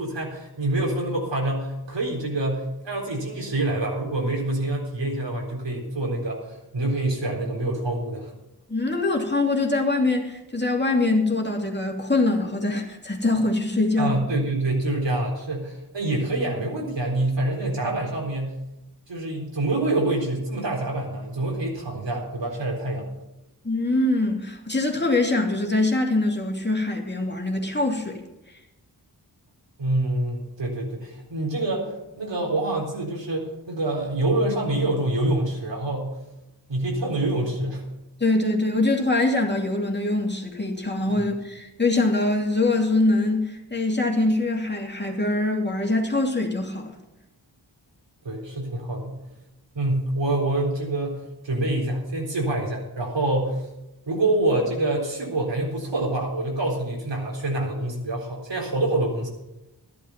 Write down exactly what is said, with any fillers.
素餐，你没有说那么夸张，可以这个按照自己经济实力来吧。如果没什么钱想体验一下的话，你就可以做那个，你就可以选那个没有窗户的。嗯，那没有窗户就在外面，就在外面做到这个困了，然后再再再回去睡觉。啊，对对对，就是这样，是，那也可以啊，没问题啊。你反正那个甲板上面，就是总归会有位置，这么大甲板呢，总归可以躺一下，对吧？晒着太阳。嗯，我其实特别想就是在夏天的时候去海边玩那个跳水。嗯，对对对，你这个那个，我好像记得就是那个游轮上面也有这种游泳池，然后你可以跳那游泳池。对对对，我就突然想到游轮的游泳池可以跳，然后就又想到如果是能在夏天去海海边儿玩一下跳水就好了。对，是挺好的。嗯，我我这个准备一下，先计划一下，然后如果我这个去过感觉不错的话，我就告诉你去哪个选哪个公司比较好。现在好多好多公司。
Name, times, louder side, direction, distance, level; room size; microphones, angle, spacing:
voice 1, 0.0-8.3 14.0-18.6 19.1-23.1 29.8-36.1 36.7-37.9 41.2-41.3 48.2-49.2 49.7-53.6 54.1-59.3, right 2 dB, 80° right, 4.0 m, -26 dB
voice 2, 8.7-14.2 23.6-28.2 38.2-46.9, left 2 dB, 25° left, 2.5 m, -23 dB
12.5 x 11.0 x 5.8 m
cardioid pair, 50°, 43 cm